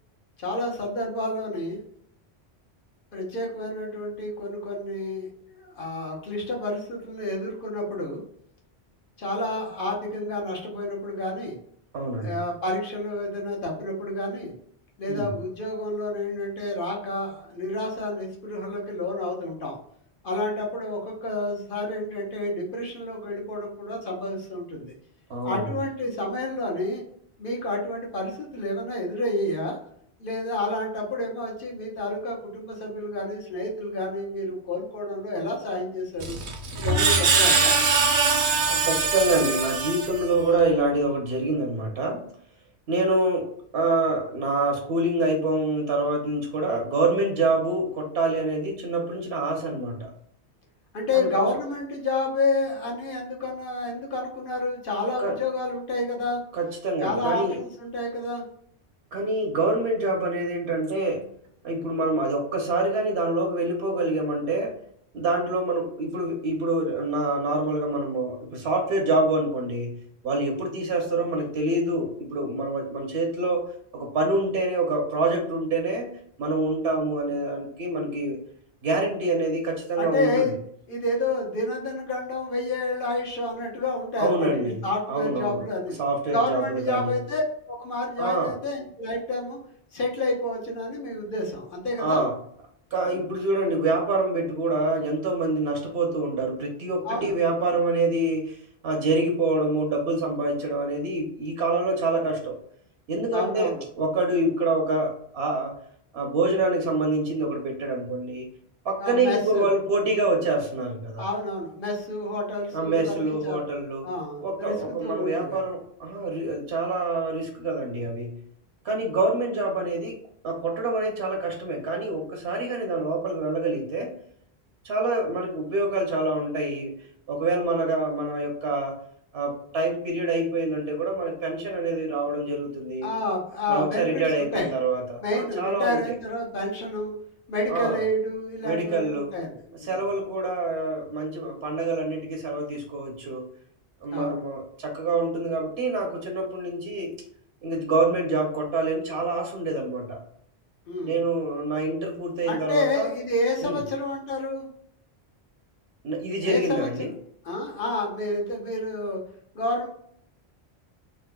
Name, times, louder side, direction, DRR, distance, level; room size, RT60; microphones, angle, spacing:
voice 1, 0.4-1.8 3.1-8.2 9.2-11.6 12.2-14.5 15.0-19.8 20.2-24.9 25.4-27.0 27.4-29.8 30.2-36.4 36.8-37.7 50.9-56.4 57.0-58.4 80.0-80.6 80.9-86.0 86.3-89.6 89.9-92.2 93.0-93.2 97.0-97.3 103.3-103.8 109.0-109.7 111.2-113.6 114.0-115.6 133.0-134.7 135.2-137.1 137.5-140.1 144.1-144.4 150.9-151.2 152.5-154.7 156.4-157.1 157.4-159.2 159.5-159.9, left 2 dB, 55° left, -2 dB, 1.1 m, -29 dB
voice 2, 11.9-12.3 15.1-15.3 25.3-25.6 38.7-42.2 42.9-43.5 43.7-50.1 51.1-51.5 55.2-55.3 56.5-57.5 59.1-61.2 61.6-64.7 65.1-69.9 70.2-73.6 73.9-76.1 76.4-78.4 78.8-80.5 84.2-84.8 85.1-85.6 86.0-87.1 88.2-88.5 92.0-92.3 92.9-98.6 98.8-102.5 103.1-105.7 106.1-108.5 108.8-111.2 112.7-114.0 114.4-118.3 118.8-120.1 120.4-124.1 124.8-126.9 127.3-128.9 129.3-133.1 133.7-136.0 137.7-138.0 138.6-139.3 139.8-143.4 144.0-147.1 147.6-150.2 151.0-153.1 153.6-153.8 156.0-157.1, right 2 dB, 75° right, 1 dB, 1.0 m, -26 dB
Screech, 36.2-40.5, right 4 dB, 55° right, 0.7 m, -22 dB
4.1 x 2.5 x 2.2 m, 0.66 s
omnidirectional pair, 1.1 m